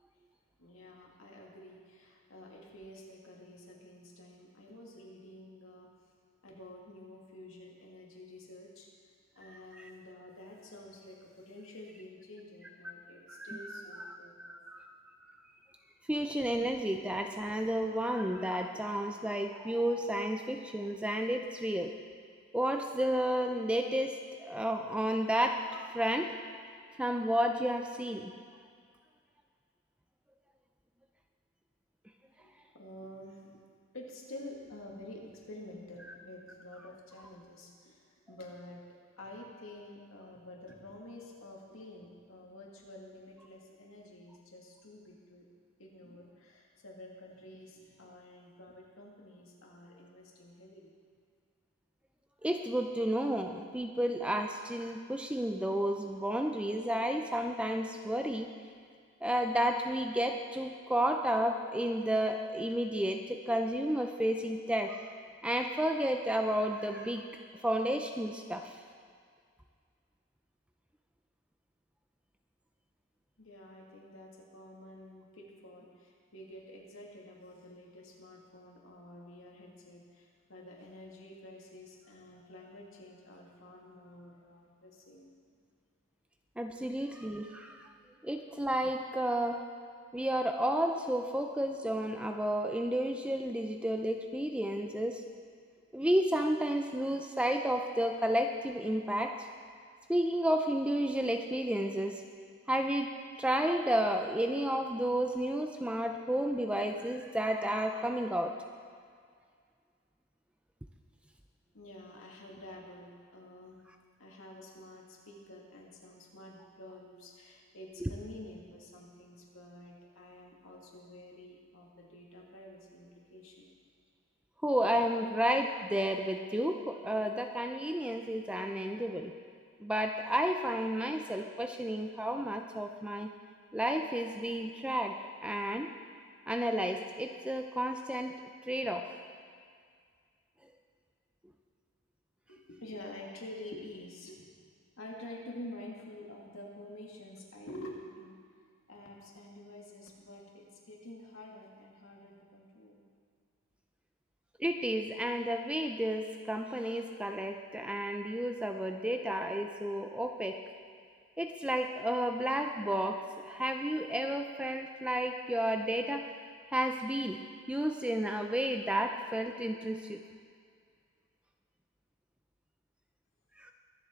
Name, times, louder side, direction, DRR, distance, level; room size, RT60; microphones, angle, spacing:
voice 1, 0.6-5.9 6.4-8.9 9.4-14.6 32.4-33.7 33.9-38.8 39.2-45.5 45.8-50.9 73.4-85.3 111.7-113.8 114.2-123.7 142.5-144.5 145.0-148.4 148.9-153.0, left 1 dB, 75° left, -1 dB, 2.0 m, -49 dB
voice 2, 14.4-14.8 16.1-21.9 22.5-26.3 27.0-28.3 52.4-58.5 59.2-65.1 65.4-67.2 67.6-68.7 86.6-87.8 88.2-89.6 90.1-95.2 95.9-99.5 100.1-102.2 102.7-103.1 103.4-108.5 118.0-118.1 124.6-129.3 129.8-133.3 133.7-135.2 135.4-135.9 136.5-138.4 138.7-139.1 154.6-160.6 161.4-166.2 166.7-167.4 167.7-170.2 173.6-173.7, equal, 5° right, 4 dB, 0.5 m, -32 dB
23.0 x 7.8 x 3.7 m, 2.1 s
head